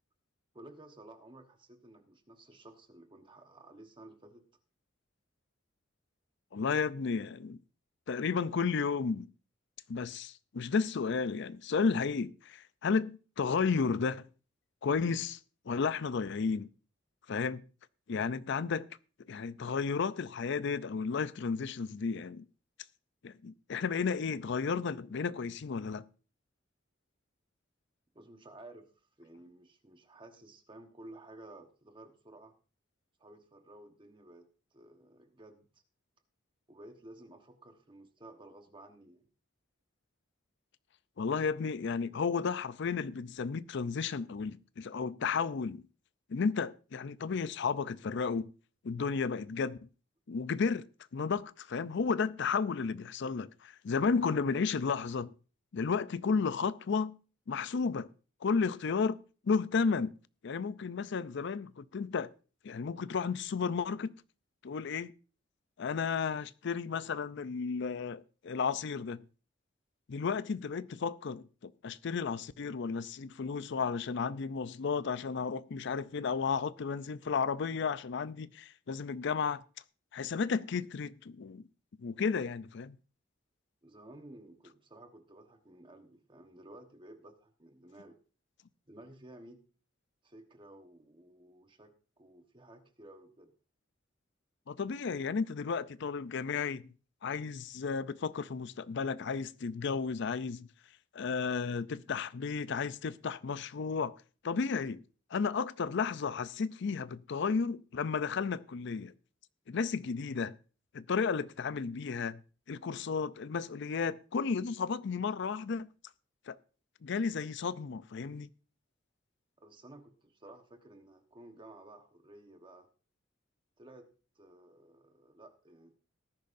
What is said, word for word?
ولك يا صلاح، عمرك حسيت انك مش نفس الشخص اللي كنت ح- عليه السنة اللي فاتت؟ والله يا ابني يعني تقريبا كل يوم. بس مش ده السؤال، يعني السؤال الحقيقي، هل التغير ده كويس ولا احنا ضايعين؟ فاهم؟ يعني انت عندك يعني تغيرات الحياة ديت او اللايف ترانزيشنز دي، يعني يعني احنا بقينا ايه؟ اتغيرنا بقينا كويسين ولا لا؟ بس مش عارف، يعني مش مش حاسس، فاهم؟ كل حاجة بتتغير بسرعة. صحابي اتفرقوا والدنيا بقت آه، جد، وبقيت لازم أفكر في المستقبل غصب عني. والله يا ابني يعني هو ده حرفيا اللي بنسميه ترانزيشن او ال- او التحول. ان انت يعني طبيعي صحابك اتفرقوا والدنيا بقت جد وكبرت نضجت، فاهم؟ هو ده التحول اللي بيحصل لك. زمان كنا بنعيش اللحظة، دلوقتي كل خطوة محسوبة، كل اختيار له ثمن. يعني ممكن مثلا زمان كنت انت يعني ممكن تروح عند السوبر ماركت تقول ايه، انا هشتري مثلا ال- العصير ده. دلوقتي انت بقيت تفكر، طب اشتري العصير ولا اسيب فلوسه علشان عندي مواصلات، عشان هروح مش عارف فين، او هحط بنزين في العربية عشان عندي لازم الجامعة. حساباتك كترت و... وكده يعني، فاهم؟ زمان كنت بصراحة كنت بضحك من قلبي، فاهم؟ دلوقتي بقيت بضحك من دماغي. دماغي فيها ميت فكرة وشك، وفي حاجات كتير أوي بجد. ما طبيعي، يعني انت دلوقتي طالب جامعي، عايز آه، بتفكر في مستقبلك، عايز تتجوز، عايز آه تفتح بيت، عايز تفتح مشروع. طبيعي. انا اكتر لحظة حسيت فيها بالتغير لما دخلنا الكلية. الناس الجديدة، الطريقة اللي بتتعامل بيها، الكورسات، المسؤوليات، كل ده خبطني مرة واحدة. فجالي زي صدمة، فاهمني؟ بس أنا كنت بصراحة فاكر إن هتكون الجامعة بقى حرية بقى. طلعت آه، لأ يعني.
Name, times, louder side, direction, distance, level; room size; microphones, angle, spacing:
voice 1, 0.5-4.5 28.1-32.5 33.2-35.7 36.7-39.3 83.8-88.1 88.9-89.6 90.2-93.5 119.6-122.9 123.8-124.1 124.3-125.9, right 1 dB, 25° right, 1.2 m, -54 dB
voice 2, 6.5-7.6 8.1-9.3 9.9-14.3 14.8-15.4 15.7-16.7 17.3-17.6 18.1-18.9 19.3-22.4 23.2-26.1 41.2-45.8 46.3-48.5 48.8-49.9 50.3-50.9 51.1-55.3 55.7-57.2 57.5-58.1 58.4-59.2 59.4-60.1 60.4-62.3 62.6-64.1 64.6-65.1 65.8-69.2 70.1-79.6 80.1-81.6 82.0-83.0 94.7-96.8 97.2-100.7 101.1-104.1 104.4-105.0 105.3-109.1 109.7-110.6 110.9-112.4 112.7-115.9 116.5-116.6 117.0-118.5, left 5 dB, 65° left, 0.5 m, -33 dB
18.5 x 10.5 x 2.6 m
head